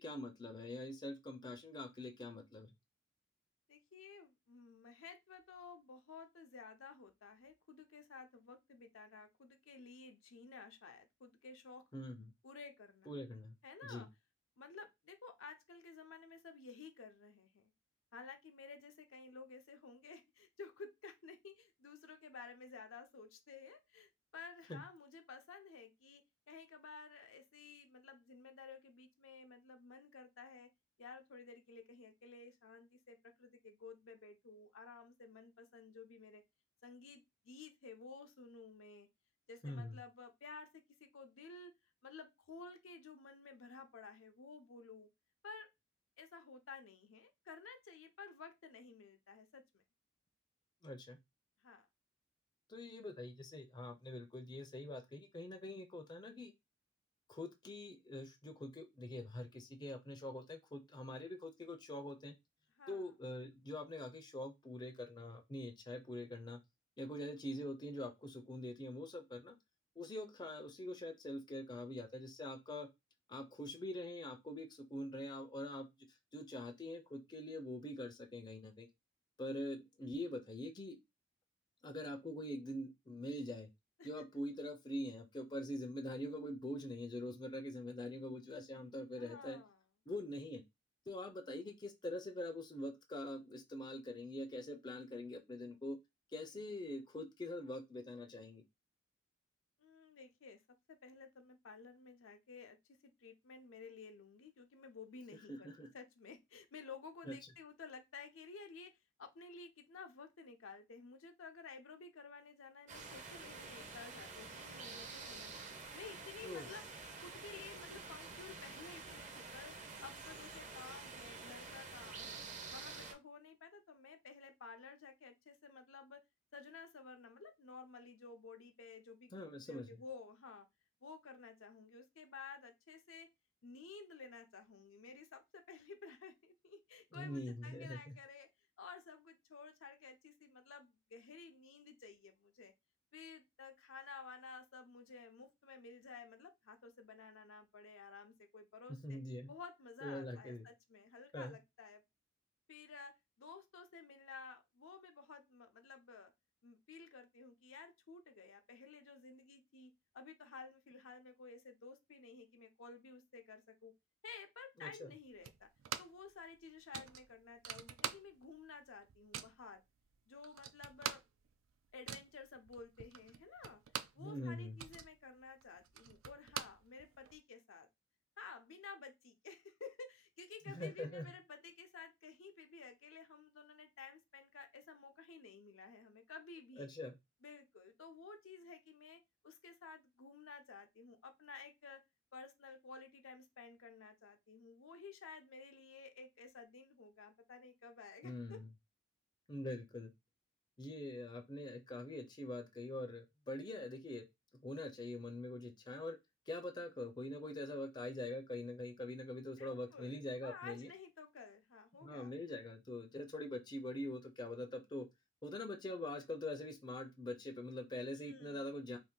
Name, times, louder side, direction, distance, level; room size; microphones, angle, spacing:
voice 1, 0.0-2.7 11.9-12.3 13.1-13.6 13.8-14.1 24.7-24.8 39.6-40.0 50.8-51.2 52.7-56.5 57.3-62.3 62.9-66.6 67.0-69.6 70.0-72.9 73.3-75.9 76.3-78.9 79.4-81.0 81.8-83.7 84.0-89.6 90.1-90.6 91.1-96.0 96.3-98.6 105.5-105.9 107.2-107.3 116.4-116.7 129.3-130.0 137.1-138.2 148.9-149.5 150.0-150.7 151.3-151.6 164.8-165.1 174.2-174.8 180.7-181.3 186.8-187.2 198.2-198.7 199.5-200.1 200.8-204.2 204.6-206.2 206.5-210.9 212.0-215.1 215.4-219.0, left 1 dB, 20° left, 0.4 m, -44 dB
voice 2, 3.7-11.8 12.4-13.1 13.6-14.1 14.6-17.7 18.1-30.7 31.0-36.4 36.8-39.1 39.5-40.7 41.0-41.7 42.0-45.1 45.4-45.7 46.2-49.8 51.6-51.9 62.8-63.1 84.0-84.1 89.2-89.8 99.8-100.6 100.9-102.8 103.0-105.7 105.9-115.5 115.9-116.9 117.2-119.8 120.0-122.4 122.7-126.2 126.5-129.3 129.6-130.7 131.0-133.3 133.6-138.5 138.8-142.7 143.1-149.2 149.5-152.0 152.7-156.3 156.6-163.9 164.2-165.7 166.0-169.8 170.3-171.2 171.9-173.8 174.1-177.9 178.4-186.9 187.4-192.0 192.3-198.6 209.6-212.3 218.1-218.7, left 5 dB, 90° left, 0.6 m, -54 dB
sound 1, 112.9-123.1, right 4 dB, 35° right, 0.6 m, -49 dB
sound 2, 165.4-166.3 166.5-166.6 166.9-168.6 168.9-169.6 170.1-170.2 170.4-174.3 174.6-177.4, right 9 dB, 85° right, 0.3 m, -45 dB
2.7 x 2.5 x 3.6 m
head